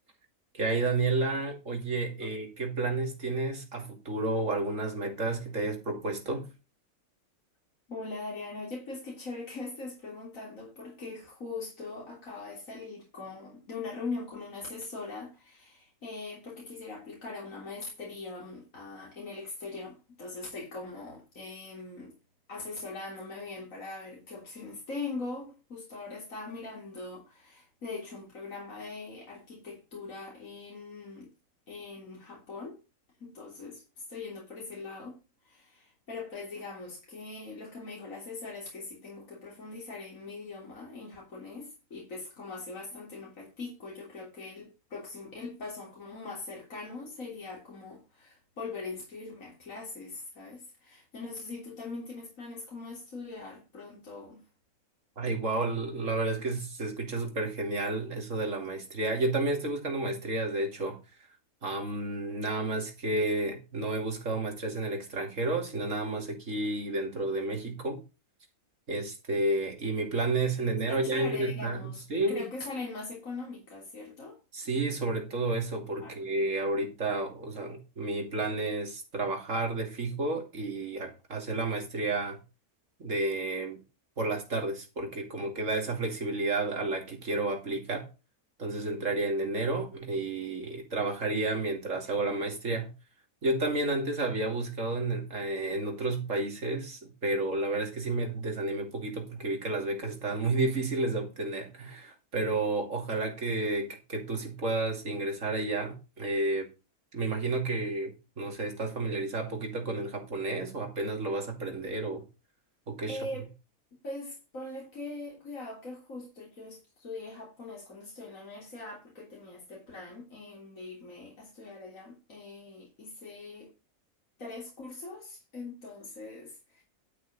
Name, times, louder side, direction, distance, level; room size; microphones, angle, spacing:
voice 1, 0.5-6.5 55.2-61.0 61.6-68.0 68.9-72.5 74.5-82.4 83.0-83.8 84.2-88.1 88.6-92.9 93.4-106.7 107.1-112.2 112.9-113.2, right 2 dB, 60° right, 3.1 m, -31 dB
voice 2, 7.9-22.1 22.5-31.3 31.7-32.8 33.2-33.8 34.1-35.2 35.4-54.4 70.6-74.4 76.0-76.2 113.1-113.4 114.0-123.7 124.4-126.8, left 3 dB, 65° left, 3.9 m, -41 dB
12.0 x 6.3 x 5.4 m
omnidirectional pair, 1.5 m